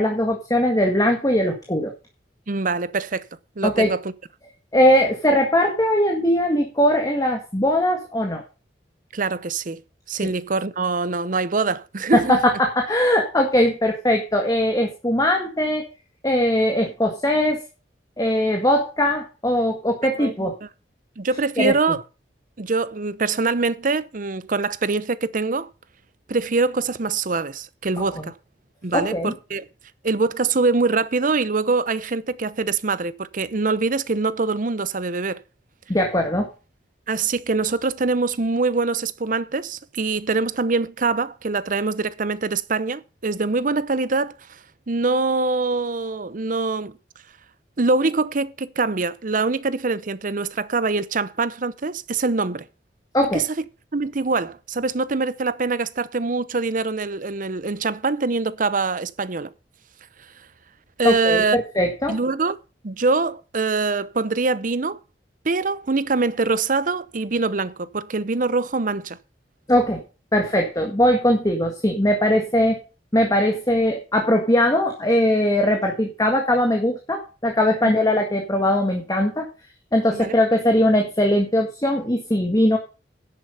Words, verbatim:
las dos opciones del blanco y el oscuro. Vale, perfecto. Lo okay. tengo apuntado. Eh, ¿Se reparte hoy en día licor en las bodas o no? Claro que sí. Sin licor no, no, no hay boda. Ok, perfecto. Eh, ¿Espumante, eh, escocés, eh, vodka o, o qué tipo? Yo prefiero, yo personalmente, con la experiencia que tengo, prefiero cosas más suaves que el oh. vodka, ¿vale? Okay. Porque el vodka sube muy rápido y luego hay gente que hace desmadre, porque no olvides que no todo el mundo sabe beber. De acuerdo. Así que nosotros tenemos muy buenos espumantes y tenemos también cava, que la traemos directamente de España. Es de muy buena calidad. No, no... Lo único que, que cambia, la única diferencia entre nuestra cava y el champán francés es el nombre. Okay. Que sabe exactamente igual, ¿sabes? No te merece la pena gastarte mucho dinero en el, en el en champán teniendo cava española. Okay, eh, perfecto. Y luego yo eh, pondría vino, pero únicamente rosado y vino blanco, porque el vino rojo mancha. Ok, perfecto. Voy contigo, sí. Me parece, me parece apropiado eh, repartir cava. Cava me gusta. La cava española, la que he probado, me encanta. Entonces creo que sería una excelente opción. Y sí, vino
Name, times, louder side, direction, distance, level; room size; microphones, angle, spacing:
voice 1, 0.0-1.9 3.6-3.9 4.7-8.4 12.3-15.9 16.2-17.6 18.2-20.6 21.6-21.7 28.0-28.3 28.9-29.3 35.9-36.5 53.1-53.4 61.0-62.2 69.7-70.0 70.3-72.8 73.1-79.5 79.9-82.8, left 1 dB, 20° left, 1.8 m, -20 dB
voice 2, 2.5-3.2 3.6-4.0 9.1-9.8 10.1-12.5 20.2-20.5 21.2-22.0 22.6-25.7 26.3-28.3 28.8-29.6 30.0-35.4 37.1-44.6 44.9-47.0 47.8-52.7 53.3-53.5 53.9-59.5 61.0-61.6 62.1-62.6 62.8-65.0 65.4-69.2 77.8-77.9 80.1-80.4, right 3 dB, 50° right, 0.8 m, -24 dB
11.0 x 7.7 x 5.4 m
head